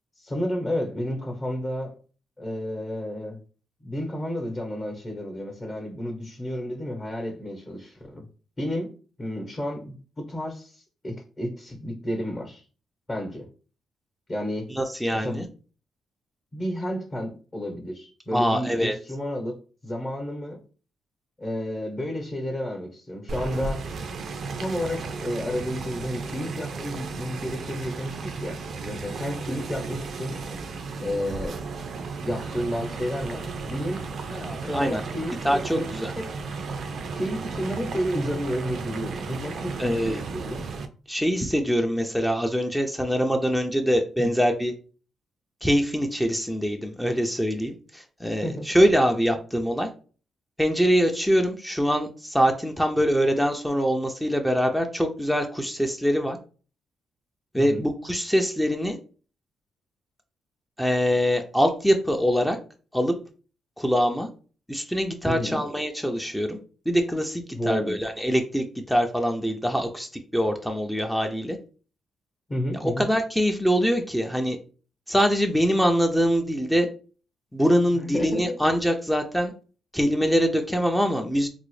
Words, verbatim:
Sanırım evet benim kafamda eee, benim kafamda da canlanan şeyler oluyor. Mesela hani bunu düşünüyorum dedim ya, hayal etmeye çalışıyorum. Benim hmm, şu an bu tarz ek- eksikliklerim var bence. Yani Nasıl mesela yani? bir handpan olabilir. Böyle Aa, bir evet. enstrüman alıp zamanımı eee, böyle şeylere vermek istiyorum. Şu anda tam olarak eee aradığım hani keyif yapmayı gittiğimiz gerekçeyle konuştuk ya. Mesela sen keyif yapmak için eee yaptığım bazı şeyler var. Benim Aynen. eee keyif Gitar çok yapmak güzel. hep keyif içinde hep böyle uzanıyorum ve duruyorum. Bundan hep keyif Ee, yapıyorum. Şey hissediyorum mesela, az önce sen aramadan önce de benzer bir keyfin içerisindeydim, öyle söyleyeyim. Ee, şöyle abi, yaptığım olay. Pencereyi açıyorum. Şu an saatin tam böyle öğleden sonra olmasıyla beraber çok güzel kuş sesleri var. Hı Ve hı. bu kuş seslerini eee, altyapı olarak alıp kulağıma, üstüne Hı gitar hı. çalmaya çalışıyorum. Bir de klasik gitar, böyle Hmm. hani elektrik gitar falan değil, daha akustik bir ortam oluyor haliyle. Hı hı. Ya Hı o hı. kadar keyifli oluyor ki, hani sadece benim anladığım dilde, buranın dilini ancak zaten kelimelere dökemem ama müzik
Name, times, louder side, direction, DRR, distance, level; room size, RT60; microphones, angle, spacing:
voice 1, 0.2-1.9 2.4-3.4 3.8-8.3 8.6-8.9 9.2-12.6 13.1-13.5 14.3-14.7 15.1-15.4 16.5-19.6 19.8-20.6 21.4-23.8 24.6-30.4 31.0-31.6 32.2-34.1 34.6-35.9 36.2-36.3 37.1-40.7 44.2-44.3 48.4-48.7 57.6-57.8 65.2-65.6 67.5-68.0 72.5-73.1 78.0-78.6, equal, 25° left, 2 dB, 0.9 m, -31 dB
voice 2, 14.7-15.4 18.3-19.0 34.3-35.0 35.4-36.1 39.8-40.2 41.1-44.7 45.6-49.9 50.6-56.4 57.5-59.0 60.8-62.6 62.9-63.2 63.8-64.3 64.7-66.6 66.9-71.6 73.0-74.6 75.1-76.9 77.5-79.5 79.9-81.5, equal, 5° left, 4 dB, 0.5 m, -24 dB
sound 1, 23.3-40.9, right 4 dB, 65° right, 0.4 m, -34 dB
3.8 x 2.0 x 3.1 m, 0.39 s
cardioid pair, 70°, 0 cm